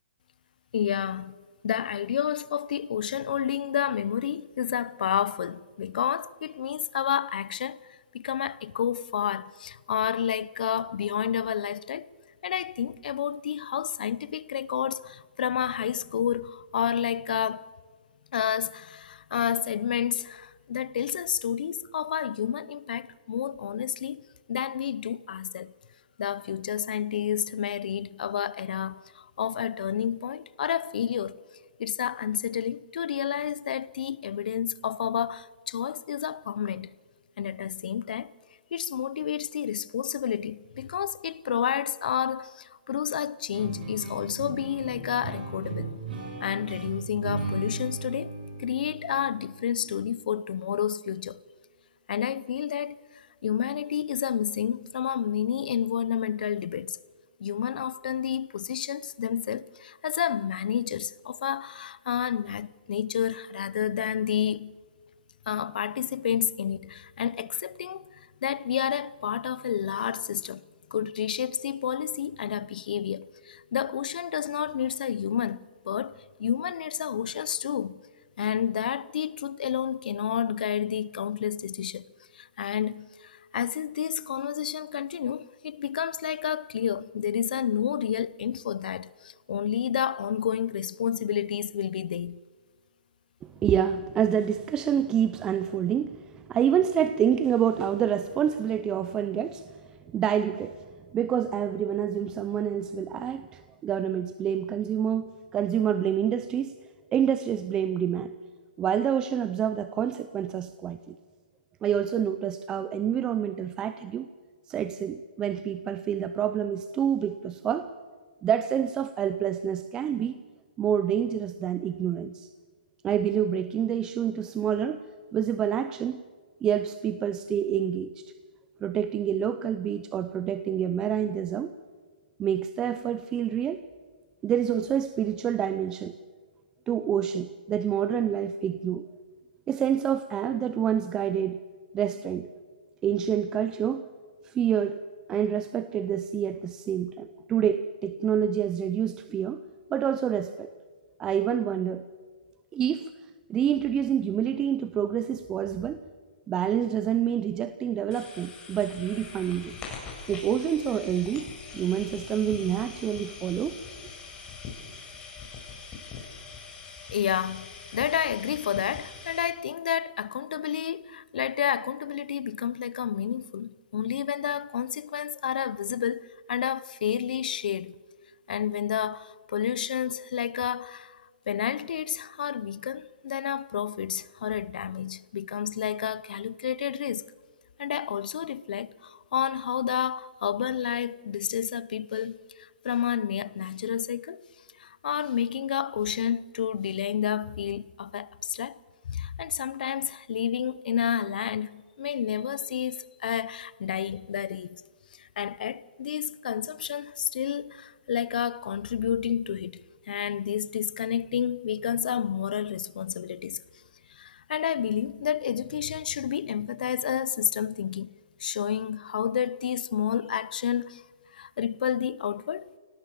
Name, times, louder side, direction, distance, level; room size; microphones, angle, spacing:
voice 1, 0.7-1.4 1.6-12.1 12.4-17.7 18.3-25.7 26.2-31.4 31.8-36.9 37.4-38.3 38.7-45.9 46.4-51.4 52.1-53.0 53.4-57.0 57.4-64.7 65.5-70.6 70.9-78.0 78.4-82.0 82.3-92.4 167.1-178.0 178.5-187.2 187.8-194.4 194.8-198.8 199.1-204.8 205.2-209.8 210.1-213.6 214.1-221.0 221.3-222.7, left 9 dB, 60° left, 0.7 m, -30 dB
sound 1, 43.5-50.1, right 2 dB, 70° right, 6.8 m, -36 dB
voice 2, 93.4-99.8 100.1-100.8 101.1-106.8 107.1-108.3 108.8-111.2 111.8-114.3 114.7-117.9 118.4-120.4 120.8-122.5 123.0-125.0 125.3-126.2 126.6-128.3 128.8-131.7 132.4-133.8 134.4-136.1 136.9-139.0 139.7-141.6 141.9-142.5 143.0-144.1 144.4-145.0 145.3-149.6 149.9-150.7 151.2-152.0 152.7-153.1 153.5-156.0 156.5-159.7 160.3-163.8, right 9 dB, 15° right, 0.6 m, -27 dB
sound 2, 158.1-169.4, left 5 dB, 15° left, 4.5 m, -43 dB
24.5 x 18.0 x 7.6 m
hypercardioid pair, 160°, 5 cm